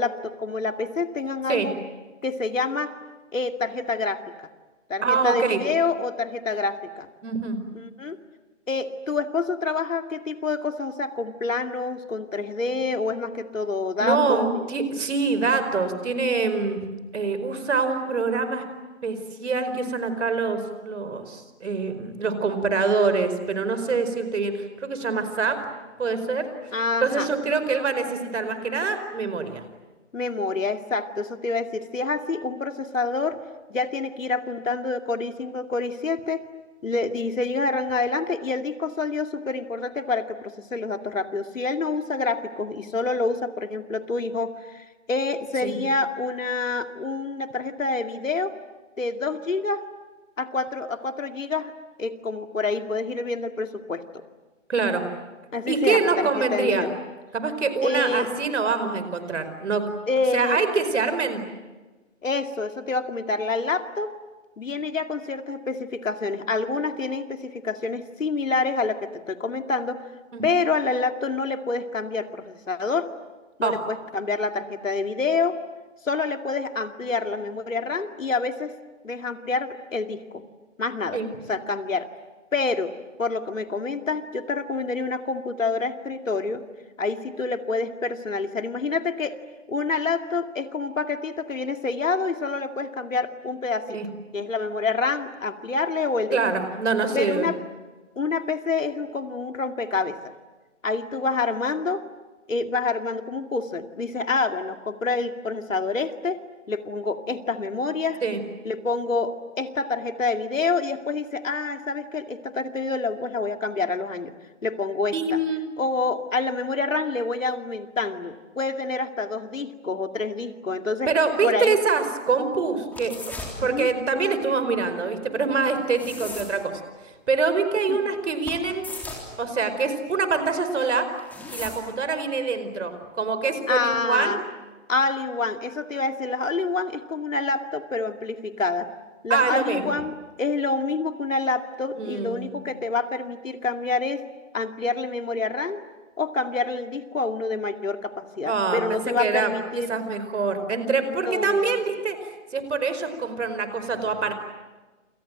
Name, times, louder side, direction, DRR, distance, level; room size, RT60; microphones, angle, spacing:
voice 1, 0.0-1.8 2.2-2.9 3.3-4.2 4.9-7.1 7.7-8.2 8.7-14.7 26.7-27.3 30.1-33.4 33.7-36.4 36.8-48.5 49.0-49.8 50.4-51.7 52.0-54.2 55.5-56.9 57.8-58.3 60.1-60.6 62.2-64.2 64.6-70.0 70.4-73.1 73.6-75.6 76.0-78.7 79.0-80.4 80.8-81.2 81.5-82.1 82.5-82.9 83.2-86.6 87.0-89.4 89.7-94.0 94.3-96.4 97.1-97.6 98.2-100.3 100.8-102.0 102.5-106.4 106.7-108.2 108.6-114.4 114.6-115.4 115.8-121.1 121.4-121.8 123.6-123.9 127.9-128.0 133.7-134.4 134.9-138.9 139.2-144.2 144.5-145.8 146.2-149.9 151.1-151.7, left 4 dB, 80° left, 7 dB, 2.4 m, -27 dB
voice 2, 5.0-5.6 7.2-7.6 14.0-16.8 17.1-18.6 19.0-25.6 26.0-26.5 27.0-29.6 45.6-45.8 54.7-55.0 55.7-56.9 57.3-59.9 60.3-61.4 70.3-70.5 73.6-73.8 81.1-81.3 93.9-94.1 96.3-97.5 108.2-108.4 115.1-115.6 121.1-123.2 123.6-126.8 127.3-128.9 129.4-131.1 131.5-134.4 139.3-139.9 142.0-142.5 148.4-149.5 149.9-152.2 152.5-154.3, right 4 dB, 65° right, 10 dB, 5.1 m, -25 dB
sound 1, 122.9-123.5 125.8-126.5 128.5-128.6 128.8-129.3 131.2-131.8, left 2 dB, 5° left, 3.7 m, -36 dB
28.5 x 27.5 x 7.7 m, 1.2 s
figure-of-eight pair, 150°, 39 cm